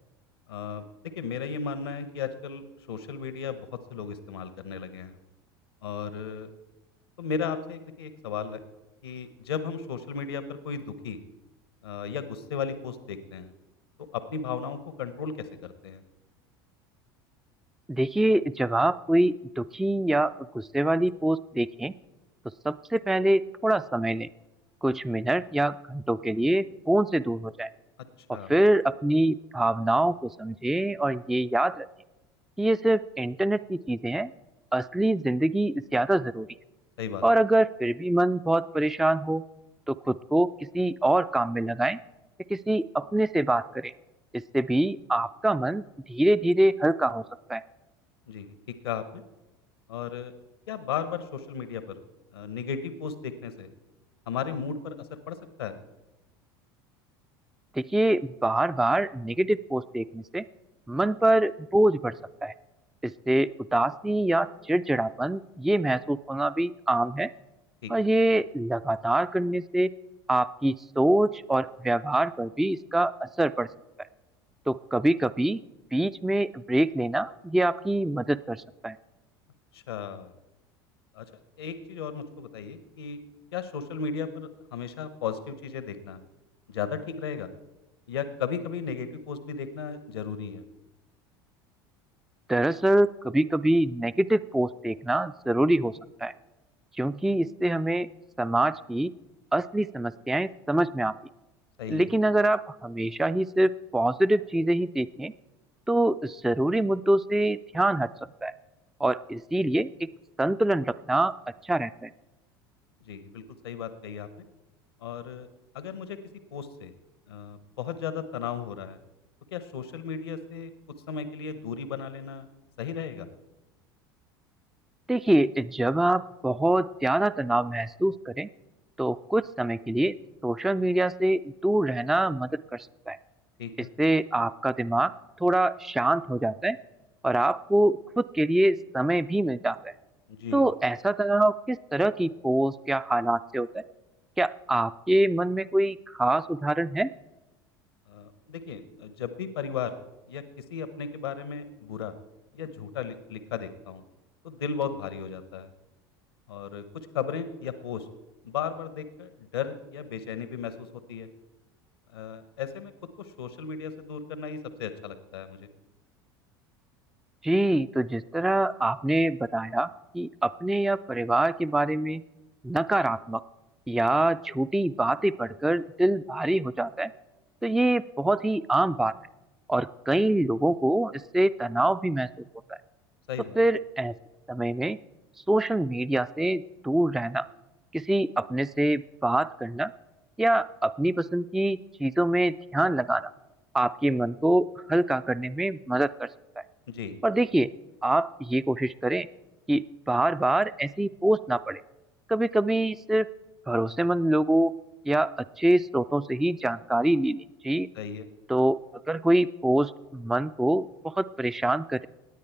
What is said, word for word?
अ, देखिए मेरा ये मानना है कि आजकल सोशल मीडिया बहुत से लोग इस्तेमाल करने लगे हैं और तो मेरा आपसे एक देखिए एक सवाल है कि जब हम सोशल मीडिया पर कोई दुखी अ, या गुस्से वाली पोस्ट देखते हैं, तो अपनी भावनाओं को कंट्रोल कैसे करते हैं? देखिए, जब आप कोई दुखी या गुस्से वाली पोस्ट देखें, तो सबसे पहले थोड़ा समय लें। कुछ मिनट या घंटों के लिए फ़ोन से दूर हो जाएँ और अच्छा, फिर अपनी भावनाओं को समझें और ये याद रखें कि ये सिर्फ इंटरनेट की चीज़ें हैं, असली ज़िंदगी ज़्यादा ज़रूरी है। सही बात और है। अगर फिर भी मन बहुत परेशान हो, तो खुद को किसी और काम में लगाएँ या किसी अपने से बात करें। इससे भी आपका मन धीरे-धीरे हल्का हो सकता है। जी, ठीक कहा आपने। और क्या बार-बार सोशल मीडिया पर अ, नेगेटिव पोस्ट देखने से हमारे मूड पर असर पड़ सकता है? देखिए, बार-बार नेगेटिव पोस्ट देखने से मन पर बोझ बढ़ सकता है। इससे उदासी या चिड़चिड़ापन ये महसूस होना भी आम है और ठीक है। ये लगातार करने से आपकी सोच और व्यवहार पर भी इसका असर पड़ सकता है। तो कभी-कभी बीच में ब्रेक लेना ये आपकी मदद कर सकता है। अच्छा। अच्छा, एक चीज़ और मुझको बताइए कि क्या सोशल मीडिया पर हमेशा पॉज़िटिव चीज़ें देखना ज़्यादा ठीक रहेगा? या कभी-कभी नेगेटिव पोस्ट भी देखना ज़रूरी है? दरअसल कभी-कभी नेगेटिव पोस्ट देखना ज़रूरी हो सकता है, क्योंकि इससे हमें समाज की असली समस्याएं समझ में आती हैं। सही है। लेकिन अगर आप हमेशा ही सिर्फ पॉजिटिव चीज़ें ही देखें, तो ज़रूरी मुद्दों से ध्यान हट सकता है और इसीलिए एक संतुलन रखना अच्छा रहता है। जी, बिल्कुल सही बात कही आपने। और अगर मुझे किसी पोस्ट से अ, बहुत ज़्यादा तनाव हो रहा है, तो क्या सोशल मीडिया से कुछ समय के लिए दूरी बना लेना सही रहेगा? देखिए, जब आप बहुत ज़्यादा तनाव महसूस करें, तो कुछ समय के लिए सोशल मीडिया से दूर रहना मदद कर सकता है। ठीक है। इससे आपका दिमाग थोड़ा शांत हो जाता है और आपको खुद के लिए समय भी मिल जाता है। जी। तो ऐसा तनाव किस तरह की पोस्ट या हालात से होता है? क्या आपके मन में कोई खास उदाहरण है? अ, देखिए, जब भी परिवार या किसी अपने के बारे में बुरा या झूठा लि लिखा देखता हूँ, तो दिल बहुत भारी हो जाता है। और कुछ खबरें या पोस्ट बार-बार देखकर डर या बेचैनी भी महसूस होती है। अ, ऐसे में खुद को सोशल मीडिया से दूर करना ही सबसे अच्छा लगता है मुझे। जी, तो जिस तरह आपने बताया कि अपने या परिवार के बारे में नकारात्मक या झूठी बातें पढ़कर दिल भारी हो जाता है, तो ये बहुत ही आम बात है और कई लोगों को इससे तनाव भी महसूस होता है। सही तो बात फिर है। ऐसे समय में सोशल मीडिया से दूर रहना, किसी अपने से बात करना या अपनी पसंद की चीज़ों में ध्यान लगाना आपके मन को हल्का करने में मदद कर सकता है। जी। और देखिए, आप ये कोशिश करें कि बार-बार ऐसी पोस्ट ना पड़े। कभी-कभी सिर्फ भरोसेमंद लोगों या अच्छे स्रोतों से ही जानकारी ले लीजिए। सही है। तो अगर कोई पोस्ट मन को बहुत परेशान करे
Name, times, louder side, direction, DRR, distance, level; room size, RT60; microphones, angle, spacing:
voice 1, 0.5-0.8 1.1-5.2 5.8-6.5 7.2-8.6 9.0-11.2 11.8-13.5 14.0-16.0 28.3-28.5 37.0-37.2 48.3-49.2 49.9-50.3 50.7-52.0 52.3-53.7 54.3-55.8 67.8-67.9 79.7-80.3 81.1-81.3 81.6-83.2 83.5-86.2 86.7-87.5 88.1-90.6 101.8-102.1 113.0-114.3 115.0-115.5 115.7-116.2 116.5-116.9 117.3-119.0 119.5-120.7 121.1-122.5 122.8-123.3 133.6-133.9 140.3-140.6 148.1-149.9 150.3-152.1 152.5-154.0 154.4-155.7 156.5-158.1 158.4-161.3 162.1-162.9 163.2-165.7 183.3-183.6 196.9-197.2 207.9-208.3, left 6 dB, 85° left, 12 dB, 0.8 m, -35 dB
voice 2, 17.9-21.9 22.6-24.3 24.8-27.7 28.3-31.9 32.6-34.3 34.7-36.5 37.2-39.4 39.9-40.5 40.7-42.0 42.5-43.9 44.3-47.2 47.5-47.6 57.7-60.4 60.9-62.1 62.4-62.5 63.0-67.3 67.9-69.9 70.3-73.7 74.7-75.6 75.9-79.0 92.5-95.9 96.2-96.3 97.0-98.1 98.4-99.1 99.5-101.1 101.9-105.3 105.9-108.1 108.4-108.5 109.0-109.9 110.4-111.3 111.6-112.1 125.1-128.5 129.0-130.1 130.4-133.2 134.0-135.1 135.4-136.8 137.2-139.9 140.5-143.8 144.4-147.1 167.4-169.9 170.1-172.2 172.6-173.4 173.9-177.1 177.6-179.1 179.7-182.3 182.7-182.8 183.6-184.1 184.5-185.0 185.5-187.5 187.9-189.9 190.4-193.3 193.7-196.3 196.6-196.7 197.2-197.7 198.0-199.3 199.7-201.8 202.3-203.3 203.7-204.7 205.1-207.9 208.5-208.8 209.1-212.1, right 1 dB, 5° right, 15 dB, 0.3 m, -25 dB
17.5 x 9.6 x 4.5 m, 1.0 s
hypercardioid pair, 80°, 13 cm